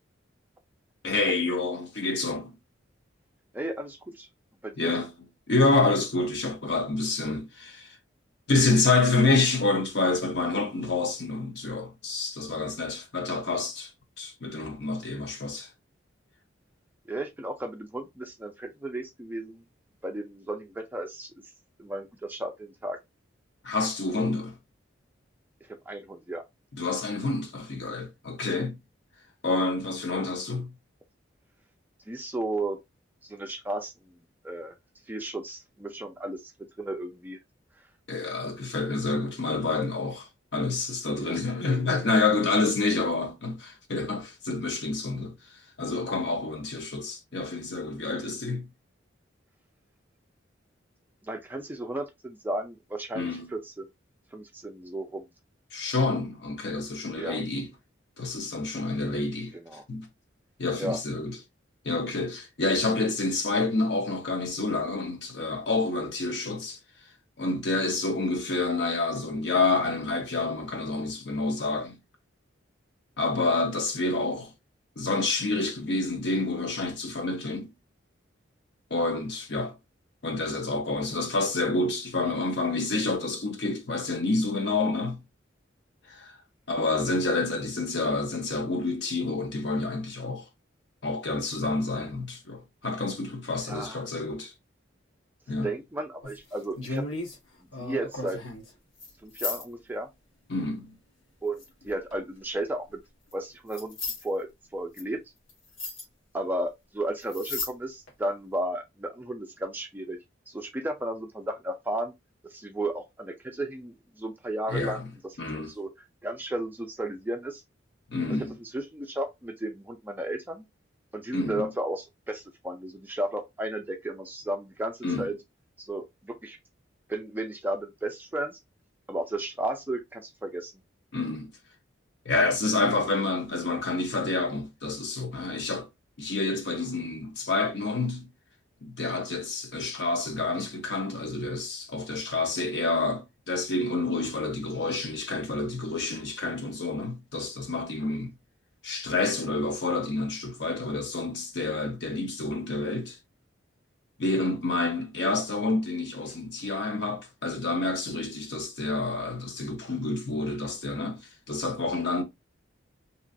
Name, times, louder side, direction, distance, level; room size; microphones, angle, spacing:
voice 1, 1.0-2.5 4.8-5.1 5.5-7.9 8.5-13.9 14.2-15.7 23.6-24.6 26.7-28.8 29.4-30.7 38.1-45.4 45.8-48.7 53.1-53.5 55.7-57.7 58.2-59.5 59.9-60.1 60.6-61.4 61.8-66.8 67.4-72.0 73.2-74.5 75.0-77.7 78.9-79.7 80.2-85.2 86.1-86.3 86.7-90.4 91.0-94.5 95.5-95.7 100.5-100.9 114.7-115.1 115.4-115.7 118.1-118.5 121.3-121.7 125.0-125.3 131.1-131.5 132.3-135.9 136.2-138.3 138.8-148.3 148.8-153.2 154.2-161.2 161.5-162.2, left 3 dB, 60° left, 0.7 m, -28 dB
voice 2, 3.5-4.3 4.6-4.9 17.1-19.6 20.0-21.3 21.8-23.0 25.9-26.4 28.5-28.6 32.1-32.8 33.2-33.9 34.4-34.7 35.1-36.5 36.8-37.4 41.2-41.4 51.3-53.9 54.3-55.3 57.2-57.4 59.5-59.8 60.8-61.0 93.7-94.1 95.6-97.0 97.8-98.4 99.2-100.1 101.4-103.0 103.3-104.0 104.2-105.2 106.3-110.2 110.5-112.1 112.4-115.0 115.2-115.4 115.7-115.9 116.2-117.6 118.6-120.6 121.1-125.3 125.9-126.6 127.1-128.6 129.1-130.7 148.0-148.2, right 1 dB, 10° right, 0.3 m, -34 dB
sound 1, 96.2-97.4 97.7-98.7 99.0-99.1 99.3-99.6 101.6-102.1 103.3-103.4 103.7-104.2 105.0-105.1 105.5-105.6 105.8-106.0 107.2-107.7 108.1-108.2, left 2 dB, 80° left, 1.1 m, -34 dB
2.9 x 2.4 x 2.5 m
head